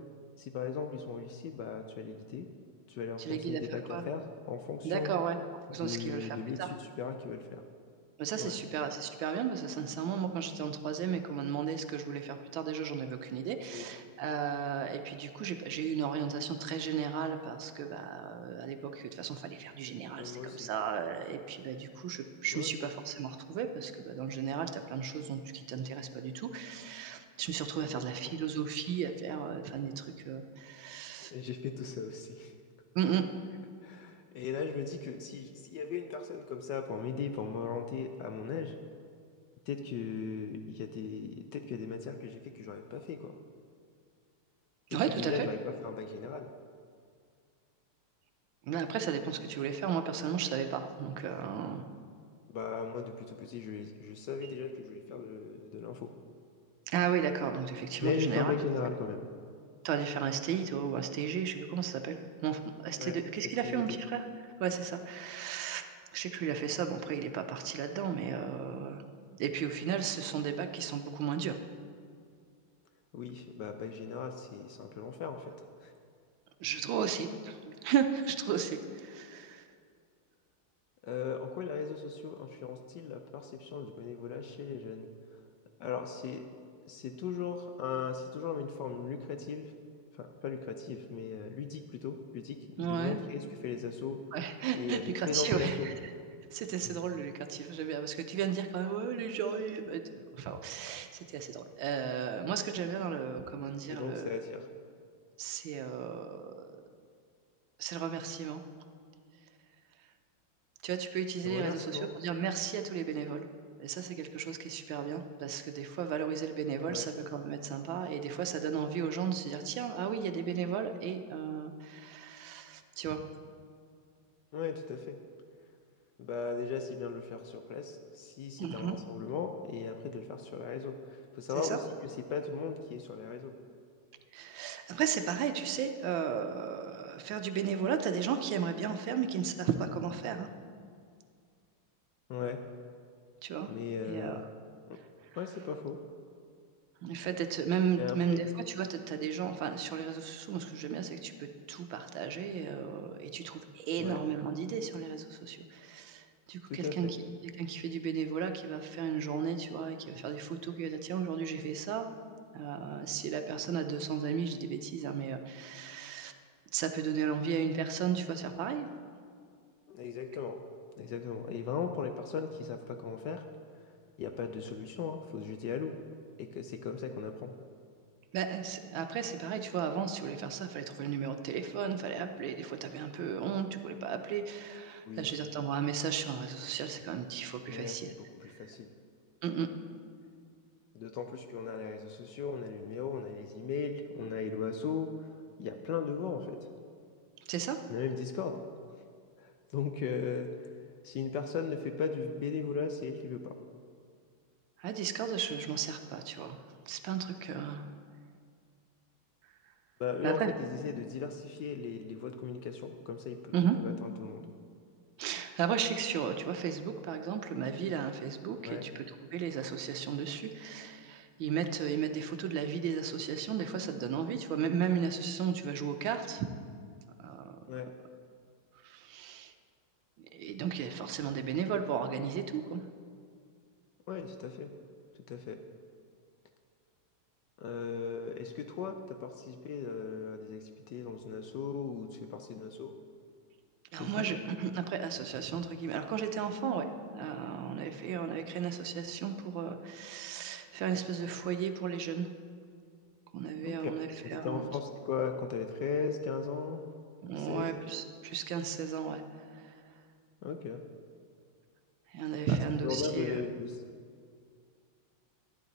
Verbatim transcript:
Si par exemple, ils sont au lycée, bah, tu vas les guider, tu vas leur Tu les guides conseiller à des faire bacs à quoi? faire en D'accord, fonction ouais, en fonction de ce qu'ils veulent de faire de plus l'étude tard. supérieure qu'ils veulent faire. Mais ça, c'est Ouais. super c'est super bien parce que sincèrement, moi, quand j'étais en troisième et qu'on m'a demandé ce que je voulais faire plus tard, déjà, j'en avais aucune idée. Heu et puis, du coup, j'ai p j'ai eu une orientation très générale parce que, bah, heu, à l'époque, de toute façon, fallait faire du général, Bah, c'était moi comme aussi. ça, heu et puis, bah, du coup, je je m'y Ouais, suis pas pareil. forcément retrouvée parce que, bah, dans le général, tu as plein de choses dont qui t'intéressent pas du tout. Je me suis retrouvée à faire de la philosophie, à faire, heu, enfin des trucs, heu Et j'ai fait tout ça aussi. Mmh mh. Et là, je me dis que si s'il y avait une personne comme ça pour m'aider, pour m'orienter à mon âge, peut-être qu'il y a des peut-être qu'il y a des matières que j'ai fait que j'aurais pas fait, quoi. Peut-être Ouais, que tout à déjà, fait. j'aurais pas fait un bac général. Mais après, ça dépend ce que tu voulais faire. Moi, personnellement, je savais pas, donc heu Bah, moi, depuis tout petit, je je savais déjà que je voulais faire de de l'info. Ah oui, d'accord, donc effectivement, Mais du j'ai fait un général, bac tu aurais général quand même. tu aurais dû faire un STI, toi, ou un STIG, je sais plus comment ça s'appelle. Mon f Ouais, ST2 qu'est-ce qu'il a fait mon petit S-T-I-G. frère? Ouais, c'est ça. Je sais que lui, il a fait ça, bon après, il est pas parti là-dedans, mais heu et puis, au final, ce sont des bacs qui sont beaucoup moins durs. Oui, bah, bac général, c'est c'est un peu l'enfer, en fait. Je trouve aussi. Je trouve aussi. Heu, en quoi les réseaux sociaux influencent-ils la perception du bénévolat chez les jeunes? Alors, c'est c'est toujours un c'est toujours une forme lucrative, enfin, pas lucrative, mais heu, ludique plutôt, ludique, de Ouais. montrer ce que fait les assos Ouais, et heu, de lucratif, présenter ouais. l'asso. C'était assez drôle le lucratif, j'aime bien parce que tu viens de dire quand même: «Ouais, les gens, ils mettent» enfin, c'était assez drôle. Heu, moi, ce que j'aime bien dans le comment Et dire? donc ça Le attire. c'est, heu, c'est le remerciement. Tu vois, tu peux Le utiliser les réseaux sociaux pour dire: remerciement? «Merci à tous les bénévoles» et ça, c'est quelque chose qui est super bien parce que des fois, valoriser le bénévole, ça peut Ouais. quand même être sympa et des fois, ça donne envie aux gens de se dire: «Tiens, ah oui, il y a des bénévoles» et heu tu vois? Ouais, tout à fait. Bah, déjà, c'est bien de le faire sur place, si c'est un Mmh mh. rassemblement et après de le faire sur les réseaux. Il faut C'est savoir ça. aussi que c'est pas tout le monde qui est sur les réseaux. Après, c'est pareil, tu sais, heu, faire du bénévolat, tu as des gens qui aimeraient bien en faire, mais qui ne savent pas comment faire, hein. Ouais. Tu vois? Mais Et heu heu, ouais, c'est pas faux. le fait d'être même Mais même des fois, après tu vois, tu as tu as des gens enfin, sur les réseaux sociaux, moi, ce que j'aime bien, c'est que tu peux tout partager, heu et tu trouves Ouais. énormément d'idées sur les réseaux sociaux. Du coup, Tout à quelqu'un qui fait. quelqu'un qui fait du bénévolat, qui va faire une journée, tu vois, et qui va faire des photos, qui va dire: «Tiens, aujourd'hui, j'ai fait ça», heu, si la personne a deux cents amis, je dis des bêtises, hein, mais heu ça peut donner l'envie à une personne, tu vois, de faire pareil. Exactement, exactement et vraiment pour les personnes qui savent pas comment faire, il y a pas de solution, hein, faut se jeter à l'eau et que c'est comme ça qu'on apprend. Bah, c'est après, c'est pareil, tu vois, avant, si tu voulais faire ça, fallait trouver le numéro de téléphone, fallait appeler. Des fois, tu avais un peu honte, tu voulais pas appeler. Là, je veux dire, tu Oui. envoies un message sur un réseau social, c'est quand même dix fois plus Ouais, facile. c'est beaucoup plus facile. Mmh mh. D'autant plus qu'on a les réseaux sociaux, on a les numéros, on a les emails, on a Hello Asso, il y a plein de voies, en fait. C'est ça. On a même Discord. Donc heu, si une personne ne fait pas du bénévolat, c'est elle qui veut pas. Ah, Discord, je je m'en sers pas, tu vois? C'est pas un truc, heu Bah, eux, mais en fait, après ils essaient de diversifier les les voies de communication, comme ça ils peuvent ils mmh peuvent mh. atteindre tout le monde. Après, je sais que sur, tu vois, Facebook, par exemple, ma ville a un Facebook et tu Ouais. peux trouver les associations dessus. Ils mettent, ils mettent des photos de la vie des associations, des fois, ça te donne envie, tu vois? Même même une association où tu vas jouer aux cartes, heu Ouais. et donc il y a forcément des bénévoles pour organiser tout, quoi. Ouais, tout à fait, tout à fait. Heu, est-ce que toi, tu as participé, heu, à des activités dans une asso ou tu fais partie d'une asso? Alors moi, je après association entre guillemets, alors quand j'étais enfant, ouais, heu, on avait fait on avait créé une association pour, heu, faire une espèce de foyer pour les jeunes. Qu'on avait, heu, OK on avait et fait c'était un enfant, c'était quoi? Quand tu avais treize, quinze ans? ouais, seize? plus plus quinze seize ans, ouais. OK. Et on avait Bah, fait un c'est toujours bien dossier, heu de de s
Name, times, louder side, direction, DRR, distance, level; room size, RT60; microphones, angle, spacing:
voice 1, 0.4-2.5 2.9-5.1 5.8-7.6 8.4-8.5 13.7-13.8 20.2-20.7 22.5-22.9 27.8-28.3 31.3-32.5 33.8-38.8 39.7-43.3 44.9-46.5 52.5-56.1 58.0-59.2 63.0-63.1 63.6-64.0 73.1-75.5 75.8-75.9 81.0-85.1 85.8-86.5 86.9-89.7 90.2-94.2 94.7-95.9 96.9-97.0 103.9-104.7 111.4-112.1 116.9-117.1 124.5-125.2 126.2-133.5 142.3-142.6 143.7-144.4 144.9-145.0 145.4-146.0 148.0-148.4 154.0-154.2 156.7-157.1 169.9-170.6 171.0-173.4 174.2-176.0 176.4-177.5 185.1-185.3 187.7-188.0 188.4-188.9 190.9-195.3 195.6-196.6 197.9-198.6 199.4-200.5 201.0-203.6 210.0-214.5 218.6-218.8 227.7-227.9 234.1-234.7 235.3-235.6 237.6-243.0 244.0-244.3 253.6-253.9 254.2-256.8 257.4-257.7 260.4-260.8 262.8-263.8, left 6 dB, 70° left, 6 dB, 1.0 m, -37 dB
voice 2, 3.2-3.6 3.9-4.0 4.8-5.4 5.7-6.7 8.2-31.3 32.9-33.2 44.9-45.5 48.7-51.8 54.4-54.5 56.9-58.5 59.8-65.8 66.1-69.0 69.4-71.6 76.6-79.7 92.8-93.2 94.3-95.9 96.5-104.4 105.4-106.8 107.8-108.6 110.8-113.5 113.8-123.2 128.6-129.0 131.5-131.8 134.3-140.5 143.4-143.7 144.1-144.4 147.0-157.2 157.6-162.1 162.5-166.3 166.7-168.9 178.3-188.1 188.4-188.6 189.4-189.7 197.5-197.8 204.8-206.6 206.9-207.9 210.2-210.5 213.5-213.8 215.2-226.5 227.2-227.6 228.8-229.5 230.3-232.8 243.9-252.3 253.3-254.7 257.2-259.8 262.1-263.4, right 8 dB, 75° right, 6 dB, 1.3 m, -35 dB
13.0 x 9.6 x 4.0 m, 2.2 s
omnidirectional pair, 2.4 m